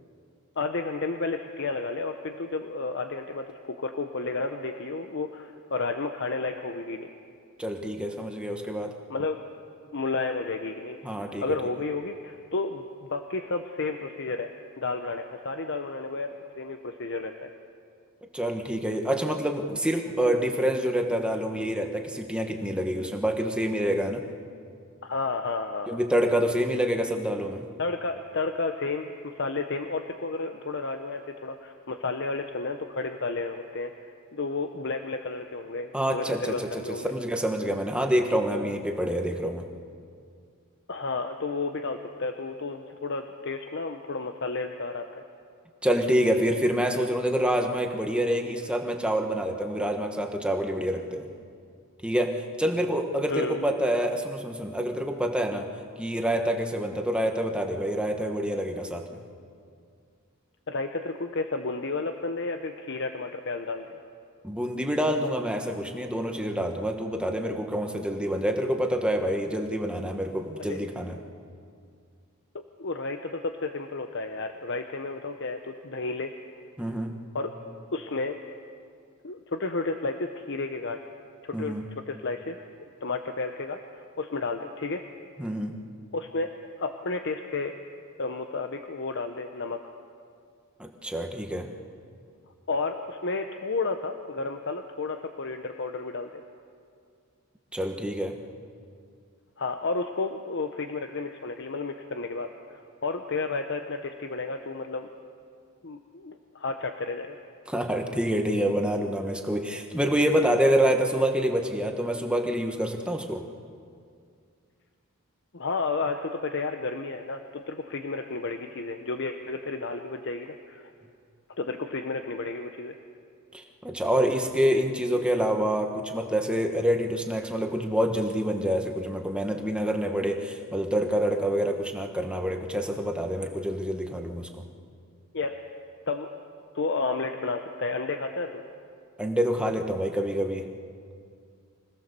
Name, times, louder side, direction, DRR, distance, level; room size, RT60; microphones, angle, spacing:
voice 1, 0.6-7.1 9.1-9.4 9.9-14.5 14.8-16.3 16.6-17.5 25.0-26.0 27.8-33.9 34.3-37.1 40.9-45.2 53.3-53.8 60.7-64.0 70.6-70.8 72.5-76.3 77.3-77.5 77.9-78.4 79.2-81.0 81.4-82.6 83.0-85.0 86.1-86.5 86.8-87.8 88.2-89.8 92.7-96.4 99.6-105.1 105.8-107.4 115.5-120.9 121.6-123.0 135.3-135.6 136.1-136.3 136.7-138.6, left 3 dB, 55° left, 6 dB, 0.8 m, -32 dB
voice 2, 7.6-8.9 11.0-11.4 18.3-24.2 25.9-27.6 35.9-39.6 45.8-51.3 52.0-55.7 56.0-59.2 64.4-71.2 76.8-77.2 81.5-81.8 85.4-85.8 90.8-91.7 97.7-98.3 107.7-113.4 123.5-134.6 139.2-140.6, equal, 5° right, 3 dB, 1.4 m, -27 dB
25.5 x 17.5 x 6.8 m, 2.2 s
head